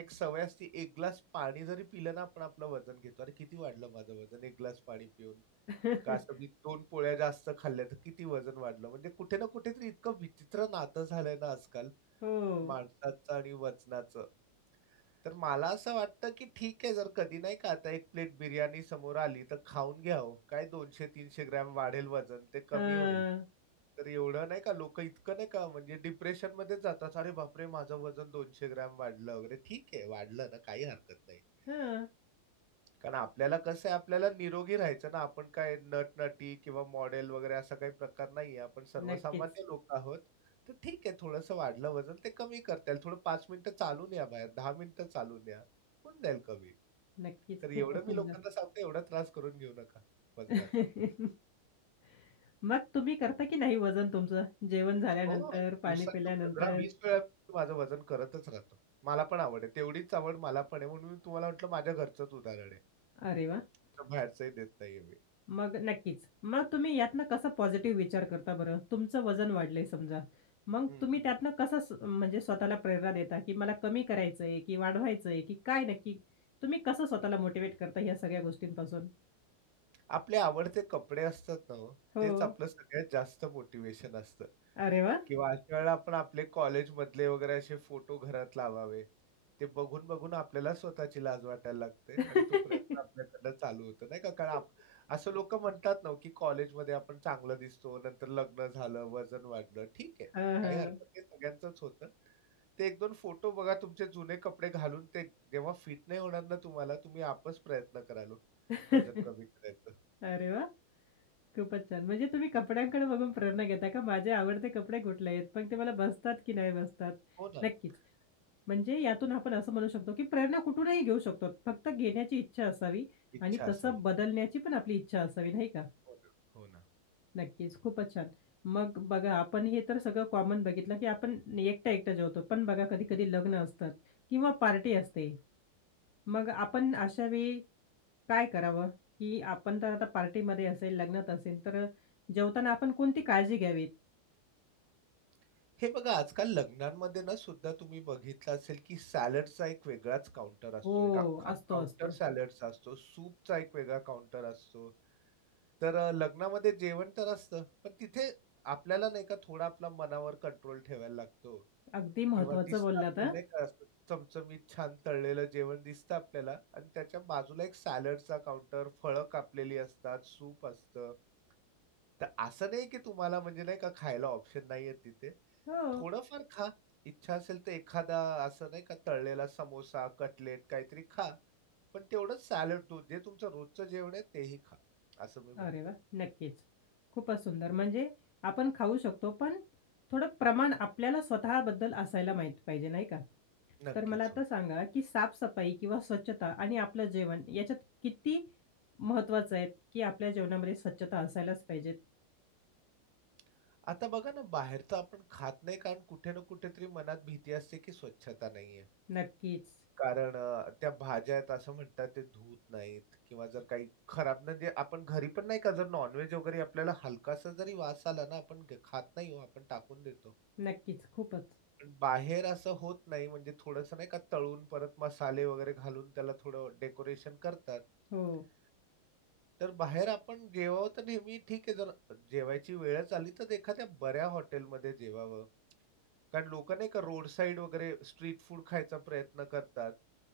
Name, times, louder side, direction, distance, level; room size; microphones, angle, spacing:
voice 1, 0.0-5.4 6.1-11.9 12.6-14.3 15.2-23.2 24.0-31.0 31.3-31.4 33.0-40.2 40.7-45.6 46.0-46.7 47.6-49.8 50.4-50.7 55.3-56.1 56.5-58.6 59.0-62.8 64.0-65.2 70.9-71.3 80.1-82.0 82.2-84.5 85.3-89.0 89.6-92.4 92.7-92.8 93.2-100.3 100.6-100.9 101.3-102.1 102.8-108.4 108.9-109.3 109.6-109.7 117.4-117.6 123.5-124.0 126.1-126.2 126.6-126.8 145.8-151.2 151.7-154.9 155.8-158.3 158.6-161.6 162.4-163.7 164.1-171.1 172.2-174.9 175.2-175.3 175.9-176.7 177.2-181.4 181.9-184.6 185.2-185.7 193.8-194.0 203.9-208.8 210.0-213.0 213.3-220.1 221.8-227.8 229.6-235.5 236.3-239.9, right 11 dB, 80° right, 1.4 m, -38 dB
voice 2, 5.7-6.2 12.2-12.7 22.7-23.4 31.7-32.1 39.0-39.4 47.2-48.3 50.5-51.3 52.6-56.9 63.2-63.6 65.5-70.3 70.7-76.2 76.6-79.1 82.1-82.5 84.8-85.2 92.2-92.8 100.3-101.0 108.7-109.3 110.2-110.7 111.5-117.1 117.6-117.7 118.7-123.1 123.4-125.9 127.3-128.3 128.6-134.0 134.3-135.4 136.3-137.6 138.3-138.9 139.2-141.9 142.3-143.9 150.8-152.1 161.9-163.3 175.7-176.0 185.6-186.5 187.3-188.1 188.4-189.6 190.1-193.2 193.9-197.8 198.0-198.4 199.0-199.7 199.9-202.0 209.1-209.6 220.6-221.4 228.1-228.4, left 7 dB, 70° left, 0.8 m, -33 dB
4.9 x 3.2 x 2.3 m
omnidirectional pair, 2.3 m